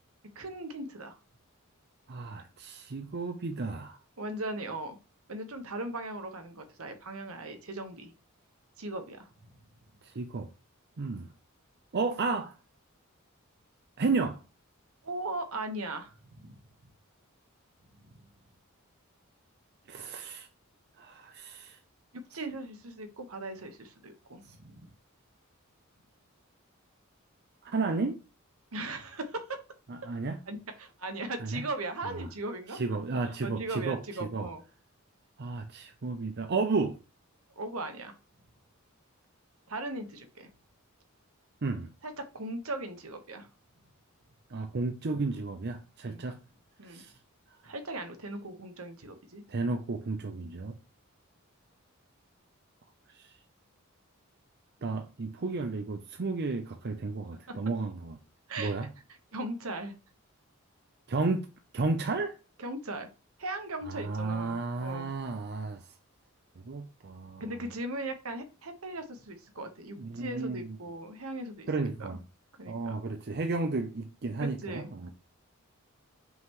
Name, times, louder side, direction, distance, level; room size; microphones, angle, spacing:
voice 1, 0.3-1.1 4.2-5.0 5.3-8.1 8.8-9.3 15.0-16.6 22.1-24.9 28.7-29.6 30.5-32.8 33.4-34.6 37.6-38.2 39.7-40.5 42.0-43.5 46.0-46.2 46.8-47.0 47.6-49.4 50.2-50.5 57.5-57.6 58.5-58.8 59.3-59.9 62.6-63.1 63.4-65.1 67.4-71.7 72.6-73.0 74.4-75.1, right 2 dB, 80° right, 1.2 m, -38 dB
voice 2, 2.1-4.0 10.0-10.5 11.0-11.3 11.9-12.5 14.0-14.4 19.9-20.5 21.0-21.8 22.4-22.5 24.5-24.6 27.6-28.2 29.9-30.4 31.4-31.6 32.1-32.3 32.7-34.0 34.3-34.5 35.4-37.0 41.6-41.9 44.5-46.4 46.8-47.1 49.5-50.8 53.1-53.4 54.8-58.2 58.6-58.9 61.1-61.5 61.7-62.4 63.9-65.9 66.6-67.4 70.0-70.7 71.7-72.2 72.7-75.1, right 3 dB, 50° right, 0.6 m, -32 dB
6.1 x 5.6 x 3.0 m
head